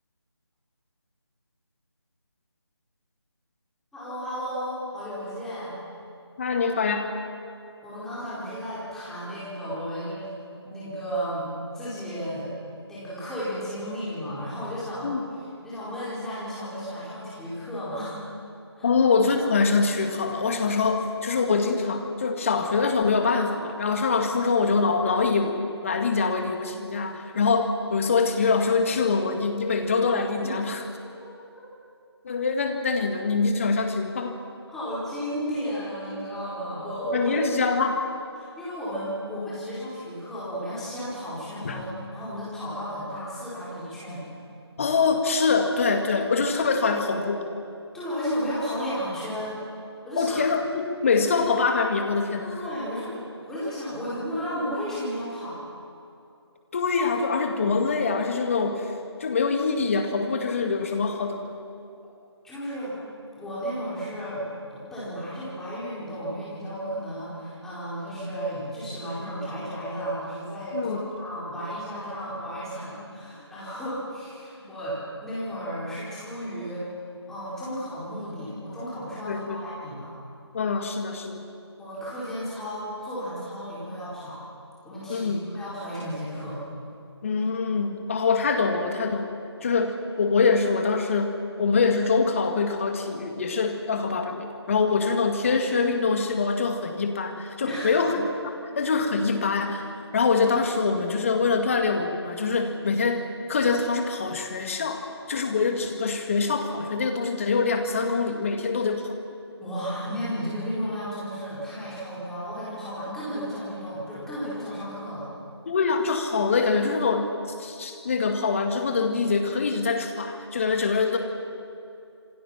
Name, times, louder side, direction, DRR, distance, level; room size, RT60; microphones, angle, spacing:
voice 1, 3.9-5.7 7.8-10.3 10.6-11.5 11.7-12.5 12.9-15.1 15.6-18.2 18.8-18.9 30.4-30.6 34.7-37.3 38.4-44.2 47.9-49.5 50.0-50.4 52.4-55.6 62.0-62.1 62.4-63.0 63.4-64.4 64.7-76.9 77.3-80.1 81.8-84.4 84.8-86.6 97.6-98.1 109.6-115.3, equal, 5° left, -10 dB, 4.8 m, -33 dB
voice 2, 6.4-7.1 15.0-15.2 18.8-30.8 32.2-34.4 37.1-38.0 41.6-41.8 44.8-47.5 50.2-52.6 56.7-58.9 59.2-61.5 70.7-71.0 79.2-79.6 80.5-81.5 85.1-85.4 87.2-98.3 98.8-109.1 115.7-117.3 117.6-121.2, left 4 dB, 30° left, 5 dB, 2.2 m, -24 dB
27.0 x 24.5 x 5.9 m, 2.6 s
figure-of-eight pair, 160°, 14 cm